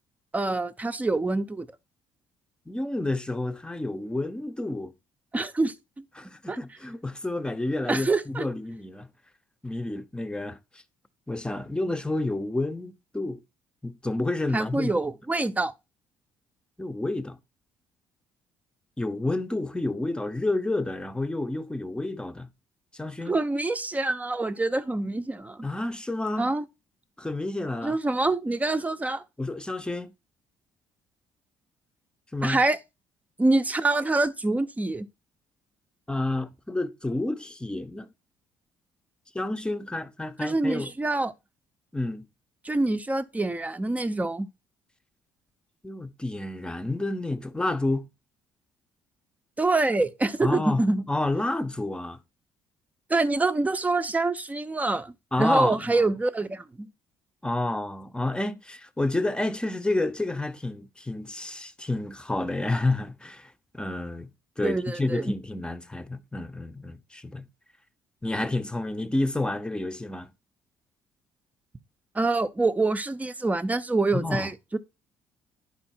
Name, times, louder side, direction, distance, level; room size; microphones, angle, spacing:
voice 1, 0.3-1.7 5.3-6.0 6.5-6.6 7.9-8.4 14.5-15.7 23.3-25.7 26.4-26.7 27.8-29.2 32.4-32.8 33.4-35.1 40.4-41.3 42.6-44.5 49.6-51.0 53.1-55.1 55.4-56.9 64.6-65.3 72.1-74.8, right 2 dB, 20° right, 0.9 m, -26 dB
voice 2, 2.7-4.9 6.2-9.1 9.6-10.6 11.3-13.4 13.8-14.9 16.8-17.4 19.0-22.5 22.9-23.4 25.6-26.5 27.2-28.0 29.4-30.1 32.3-32.6 36.1-38.1 39.3-40.9 41.9-42.3 45.8-48.0 50.4-52.2 55.3-56.1 57.4-64.3 64.6-67.5 68.2-70.3 74.1-74.5, left 2 dB, 10° left, 0.9 m, -30 dB
10.5 x 4.4 x 4.5 m
supercardioid pair, 70°, 8 cm